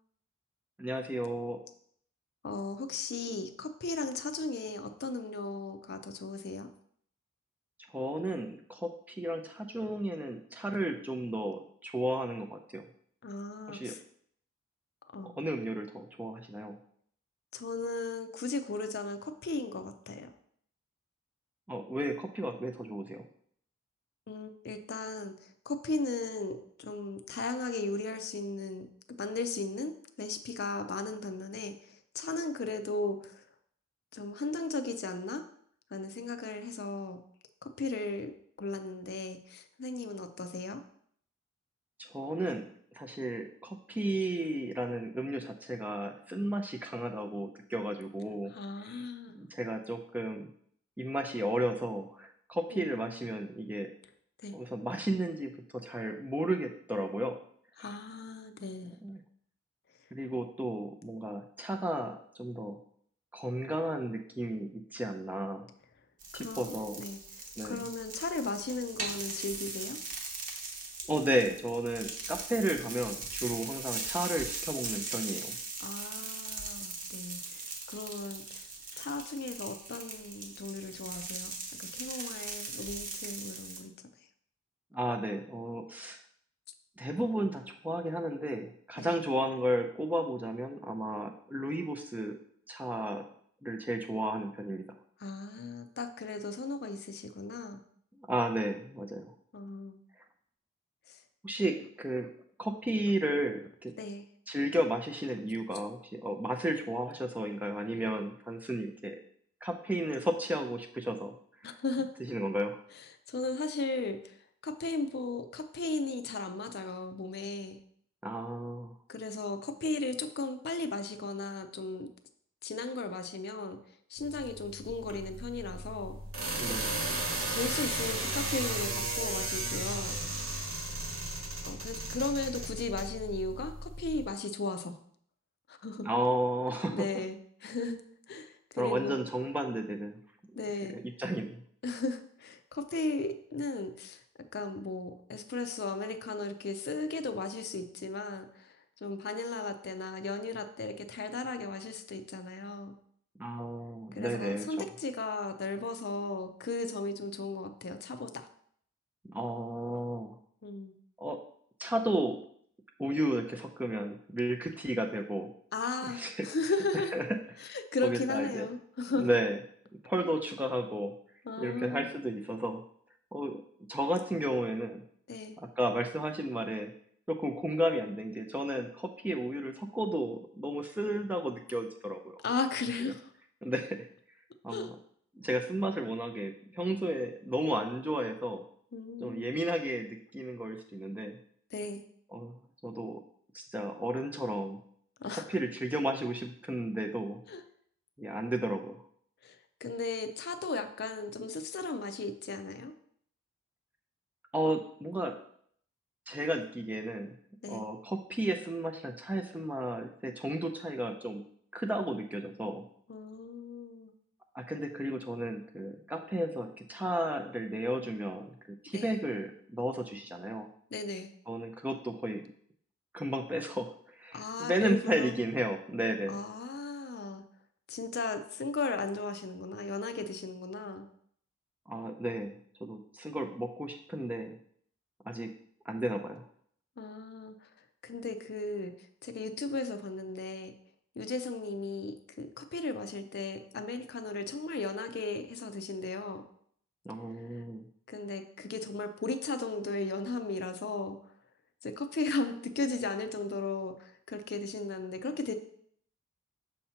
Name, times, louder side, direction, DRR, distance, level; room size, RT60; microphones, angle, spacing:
voice 1, 0.8-1.6 7.9-12.8 13.7-13.9 15.2-16.8 21.7-23.2 42.0-42.7 42.9-48.5 48.8-48.9 49.3-50.5 51.0-53.9 54.5-57.4 59.0-59.2 60.1-62.8 63.3-65.6 66.3-67.0 67.6-67.8 71.1-75.5 84.9-86.2 87.0-92.4 92.7-93.2 93.6-94.8 98.2-99.3 101.4-102.3 102.6-103.9 104.5-109.2 109.6-111.3 112.2-112.8 118.2-118.9 126.5-126.9 136.0-137.1 138.8-140.2 140.9-141.6 153.4-154.9 159.2-160.4 161.2-161.4 161.8-162.4 163.0-165.5 166.1-166.5 167.1-167.2 167.6-167.8 168.0-168.7 169.2-169.6 170.0-171.1 171.6-172.8 173.3-173.6 173.9-175.0 175.6-176.9 177.3-182.4 183.1-183.2 183.6-184.0 184.6-184.9 185.4-188.6 189.2-191.4 192.3-192.5 192.8-193.2 193.5-194.8 195.3-197.4 198.2-199.0 204.5-205.3 206.3-207.3 207.7-211.4 211.7-212.8 214.5-218.5 218.8-220.7 221.5-222.4 223.1-223.9 224.2-226.4 231.9-232.5 232.8-234.5 235.3-235.5 235.9-236.5 247.1-247.8, right 1 dB, 10° right, 4 dB, 0.4 m, -33 dB
voice 2, 2.4-6.7 13.2-14.0 15.1-15.3 17.5-20.3 24.3-25.3 25.7-28.9 29.2-33.4 34.1-35.5 35.9-37.2 37.6-38.3 38.6-40.8 48.5-49.4 52.7-53.2 54.4-54.6 57.8-58.9 66.3-67.2 67.6-70.0 75.8-78.4 79.0-81.5 81.8-83.9 89.0-89.2 95.2-97.8 99.5-100.0 101.1-101.2 104.0-104.2 111.6-112.1 113.3-114.3 114.6-117.8 119.1-122.1 122.6-123.8 124.1-126.2 127.5-130.2 131.6-135.0 135.7-136.1 136.9-138.0 138.3-139.2 140.6-141.0 141.8-144.2 144.5-148.8 149.0-153.0 154.1-158.5 160.6-160.9 165.7-167.2 167.6-169.4 171.5-172.1 175.3-175.6 182.4-183.3 184.7-184.9 188.9-189.5 191.7-192.0 195.2-195.5 197.5-197.6 199.4-202.9 207.6-207.9 213.1-214.1 218.9-219.1 220.9-221.3 224.3-225.4 226.3-227.4 227.9-231.1 237.0-237.7 238.0-238.9 239.2-240.7 241.2-246.5 248.1-251.2 251.8-255.5, left 3 dB, 50° left, 8 dB, 0.5 m, -36 dB
sound 1, 66.2-83.8, right 3 dB, 40° right, 0.9 m, -40 dB
sound 2, 124.2-134.3, right 2 dB, 80° right, 1.4 m, -35 dB
6.5 x 2.8 x 5.6 m, 0.62 s
head